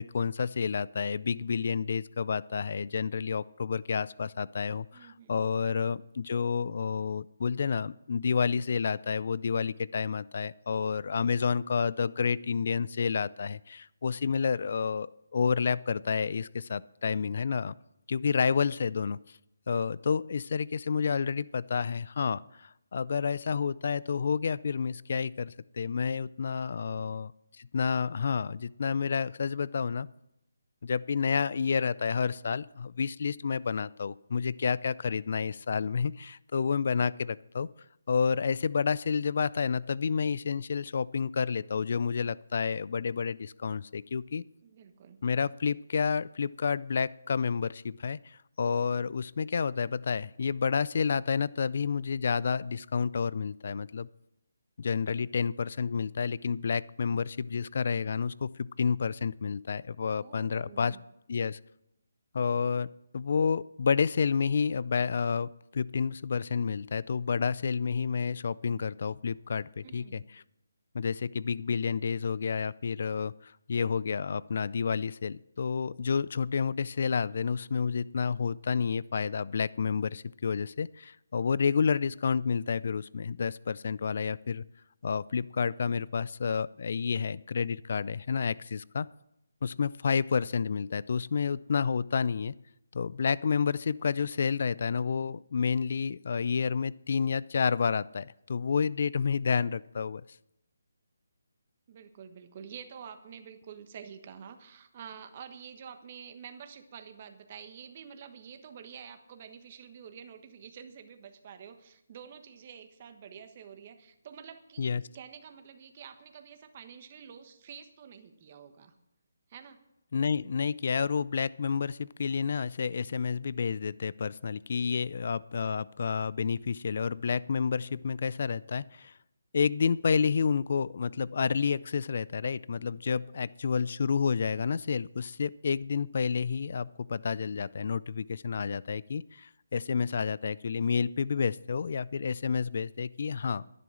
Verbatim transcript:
कौन-सा सेल आता है, बिग बिलियन डेज़ कब आता है, जनरली अक्टूबर के आसपास आता है वो। हुँ, हुँ। और जो अ, बोलते हैं ना दिवाली सेल आता है, वो दिवाली के टाइम आता है और अमेज़न का द ग्रेट इंडियन सेल आता है, वो सिमिलर अ, ओवरलैप करता है इसके साथ टाइमिंग, है ना? क्योंकि राइवल्स है दोनों। अ, तो इस तरीके से मुझे ऑलरेडी पता है। हाँ, अगर ऐसा होता है तो हो गया फिर मिस, क्या ही कर सकते हैं। मैं उतना अ, जितना हाँ, जितना मेरा सच बताऊँ ना, जब भी नया ईयर आता है हर साल विश लिस्ट मैं बनाता हूँ। मुझे क्या-क्या खरीदना है इस साल में तो वो मैं बना के रखता हूँ। और ऐसे बड़ा सेल जब आता है ना तभी मैं एसेंशियल शॉपिंग कर लेता हूँ, जो मुझे लगता है बड़े-बड़े डिस्काउंट से, क्योंकि बिल्कुल। मेरा फ्लिप क्या फ्लिपकार्ट ब्लैक का मेंबरशिप है और उसमें क्या होता है पता है? ये बड़ा सेल आता है ना तभी मुझे ज़्यादा डिस्काउंट और मिलता है, मतलब जनरली टेन परसेंट मिलता है, लेकिन ब्लैक मेंबरशिप जिसका रहेगा ना उसको फ़िफ़्टीन परसेंट मिलता है। व पंद्रह पाँच, ओह! यस। और वो बड़े सेल में ही अ, बै अ, फ़िफ़्टीन परसेंट मिलता है, तो बड़ा सेल में ही मैं शॉपिंग करता हूँ फ्लिपकार्ट पे, हुँ, ठीक हुँ। है? जैसे कि बिग बिलियन डेज़ हो गया या फिर अ, ये हो गया अपना दिवाली सेल। तो जो छोटे-मोटे सेल आते हैं ना उसमें मुझे इतना होता नहीं है फ़ायदा ब्लैक मेंबरशिप की वजह से। और वो रेगुलर डिस्काउंट मिलता है फिर उसमें टेन परसेंट वाला, या फिर अ, फ्लिपकार्ट का मेरे पास अ, ये है क्रेडिट कार्ड है, है ना? एक्सिस का, उसमें फ़ाइव परसेंट मिलता है, तो उसमें उतना होता नहीं है। तो ब्लैक मेंबरशिप का जो सेल रहता है ना वो मेनली अ, ईयर में तीन या चार बार आता है, तो वो ही डेट में ही ध्यान रखता हूँ बस। बिल्कुल, बिल्कुल। ये तो आपने बिल्कुल सही कहा। अ, और ये जो आपने मेंबरशिप वाली बात बताई, ये भी मतलब ये तो बढ़िया है, आपको बेनिफिशियल भी हो रही है, नोटिफ़िकेशन से भी बच पा रहे हो। दोनों चीज़ें एक साथ बढ़िया से हो रही है। तो मतलब कि यस। कहने का मतलब ये कि आपने कभी ऐसा फाइनेंशियली लॉस फेस तो नहीं किया होगा, है ना? नहीं, नहीं किया है, और वो ब्लैक मेंबरशिप के लिए ना ऐसे एसएमएस भी भेज देते हैं पर्सनली कि ये आप आपका बेनिफिशियल है। और ब्लैक मेंबरशिप में कैसा रहता है, एक दिन पहले ही उनको मतलब अर्ली एक्सेस रहता है, राइट? मतलब जब एक्चुअल शुरू हो जाएगा ना सेल, उससे एक दिन पहले ही आपको पता चल जाता है, नोटिफ़िकेशन आ जाता है कि एसएमएस आ जाता है, एक्चुअली मेल पे भी भेजते हो या फिर एसएमएस भेजते हैं कि हाँ,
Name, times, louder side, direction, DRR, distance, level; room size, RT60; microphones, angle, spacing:
voice 1, 0.0-17.7 18.1-19.2 19.7-27.3 27.6-30.1 30.8-37.7 38.1-44.4 45.2-54.1 54.8-61.0 61.3-61.6 62.3-70.2 70.9-84.6 85.0-89.1 89.6-92.5 92.9-100.2 114.8-115.0 120.1-129.1 129.5-143.6, left 6 dB, 55° left, 21 dB, 0.4 m, -30 dB
voice 2, 4.9-5.3 26.8-27.0 44.6-45.2 60.1-61.0 69.8-70.3 101.9-118.9 119.5-119.8, right 7 dB, 35° right, 8 dB, 1.3 m, -48 dB
11.0 x 10.5 x 6.4 m, 0.83 s
figure-of-eight pair, 160°, 0 cm